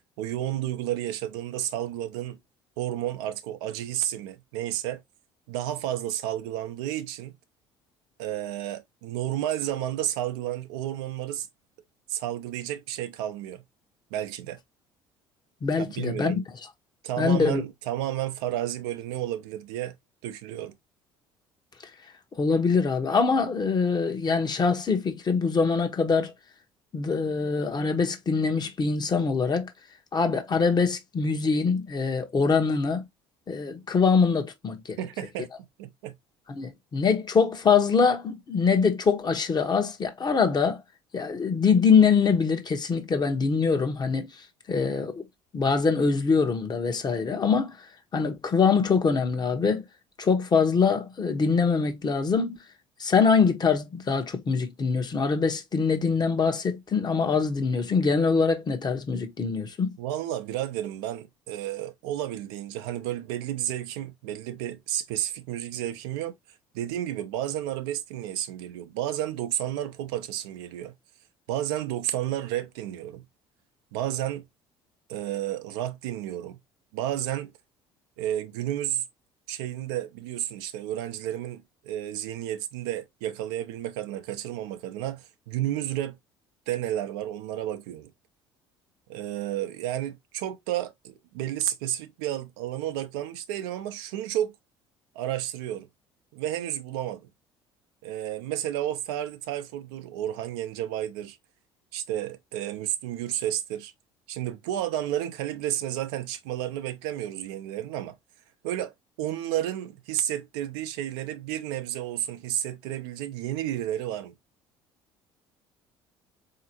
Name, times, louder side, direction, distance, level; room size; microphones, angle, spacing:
voice 1, 0.2-2.4 2.8-5.0 5.5-7.3 8.2-11.5 12.1-13.6 14.1-14.6 15.8-16.4 17.0-19.9 20.2-20.7 35.0-35.5 35.8-36.1 60.0-66.3 66.7-70.9 71.5-73.2 73.9-74.4 75.1-76.6 76.9-77.5 78.2-79.0 79.5-86.2 86.7-88.1 89.1-94.5 95.1-95.9 96.3-97.3 98.0-101.4 101.9-103.9 104.3-108.2 108.6-108.9 109.2-114.3, right 12 dB, 75° right, 0.6 m, -31 dB
voice 2, 15.6-16.4 17.2-17.6 22.4-26.3 26.9-29.7 30.1-33.0 33.5-35.0 36.5-40.8 41.1-44.3 44.7-45.2 45.5-47.8 48.1-49.8 50.2-52.6 53.0-59.9, left 5 dB, 35° left, 1.0 m, -24 dB
4.1 x 2.9 x 2.8 m
hypercardioid pair, 60°, 13 cm